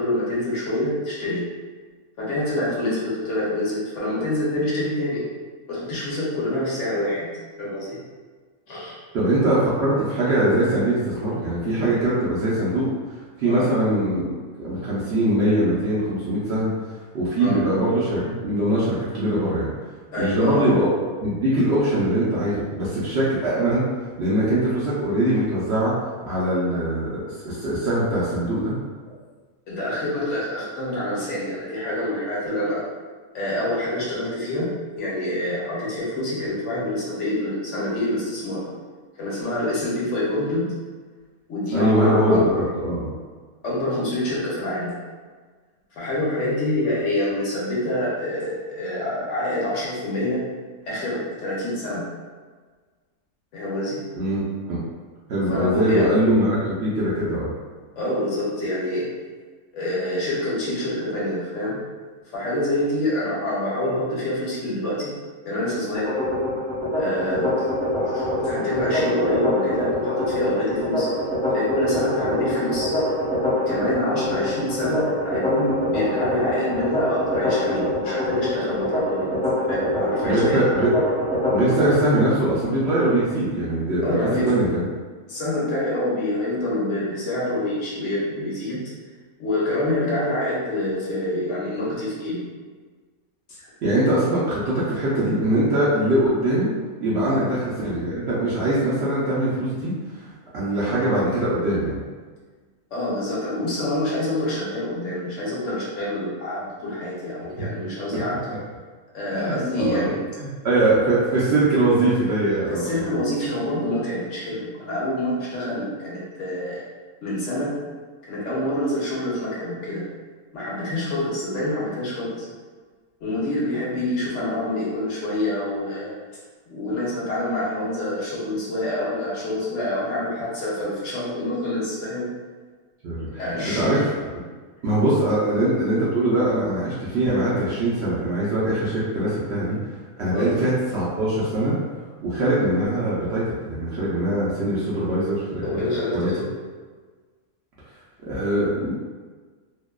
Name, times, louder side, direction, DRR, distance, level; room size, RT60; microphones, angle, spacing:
voice 1, 0.0-1.5 2.2-5.2 5.7-8.0 8.7-9.0 13.5-13.7 17.4-17.6 20.1-20.6 29.7-32.9 33.3-38.7 39.2-40.8 41.5-42.7 43.6-45.0 45.9-50.4 50.9-52.1 53.5-54.0 55.5-56.1 58.0-59.1 59.7-61.9 62.3-65.1 65.4-66.2 67.0-67.7 68.1-71.1 71.5-72.9 73.7-80.6 84.0-84.5 85.3-88.9 89.4-92.5 97.2-97.5 102.9-108.4 109.1-110.2 112.7-116.8 117.2-117.8 118.2-120.1 120.5-122.5 123.2-126.1 126.7-132.3 133.4-134.0 140.3-140.5 145.6-146.5, left 1 dB, 65° left, -6 dB, 0.9 m, -26 dB
voice 2, 9.1-12.9 13.4-16.7 17.1-19.7 20.2-20.9 21.2-23.9 24.2-25.9 26.2-28.7 41.7-43.1 54.2-54.8 55.3-57.5 80.2-80.9 81.5-84.1 84.5-84.8 93.8-96.7 97.0-99.9 100.5-102.0 109.3-110.1 110.4-113.1 133.0-133.3 133.7-134.0 134.8-139.8 140.2-141.7 142.2-145.6 146.1-146.3 148.3-148.9, right 1 dB, 65° right, -9 dB, 0.7 m, -22 dB
sound 1, 65.9-81.9, left 1 dB, 5° left, 0.5 m, -24 dB
2.6 x 2.2 x 2.2 m, 1.5 s
omnidirectional pair, 1.5 m